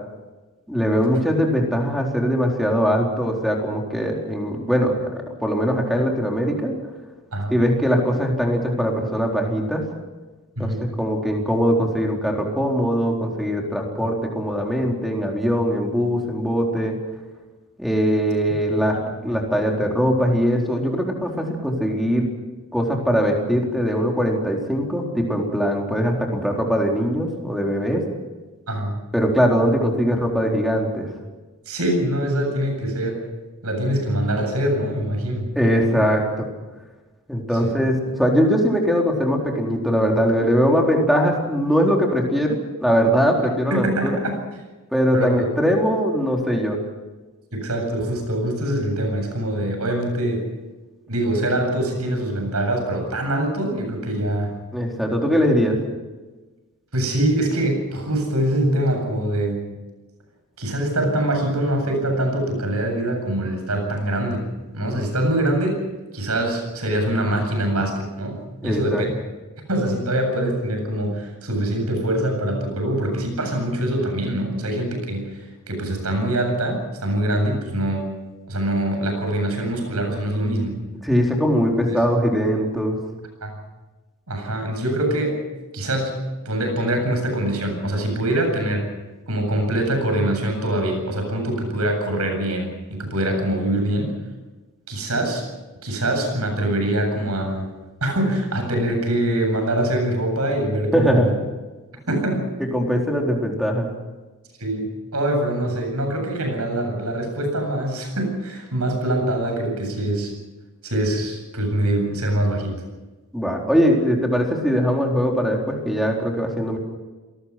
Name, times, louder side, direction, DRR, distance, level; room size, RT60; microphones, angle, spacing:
voice 1, 0.7-5.1 5.4-6.7 7.5-9.8 10.6-10.7 11.0-17.0 17.8-19.0 19.2-22.3 22.7-28.0 29.1-31.1 35.6-36.5 37.3-44.1 44.9-46.8 54.7-55.8 68.6-69.0 81.0-83.0 100.9-101.3 102.7-103.9 113.3-116.8, equal, ahead, 0 dB, 4.2 m, -21 dB
voice 2, 10.6-10.9 18.9-19.0 28.7-29.0 31.7-33.3 33.6-35.5 43.7-44.3 45.1-45.5 47.5-50.5 51.1-54.5 56.9-59.6 60.6-64.5 64.7-65.8 66.1-69.1 69.7-78.1 78.5-80.7 81.9-82.0 83.4-83.5 84.3-85.4 85.7-86.2 86.4-88.9 89.3-94.1 94.9-95.4 95.8-97.7 98.0-101.3 102.1-102.4 104.6-110.3 110.8-112.8, right 1 dB, 80° right, 4 dB, 7.9 m, -24 dB
27.5 x 19.5 x 6.0 m, 1.2 s
head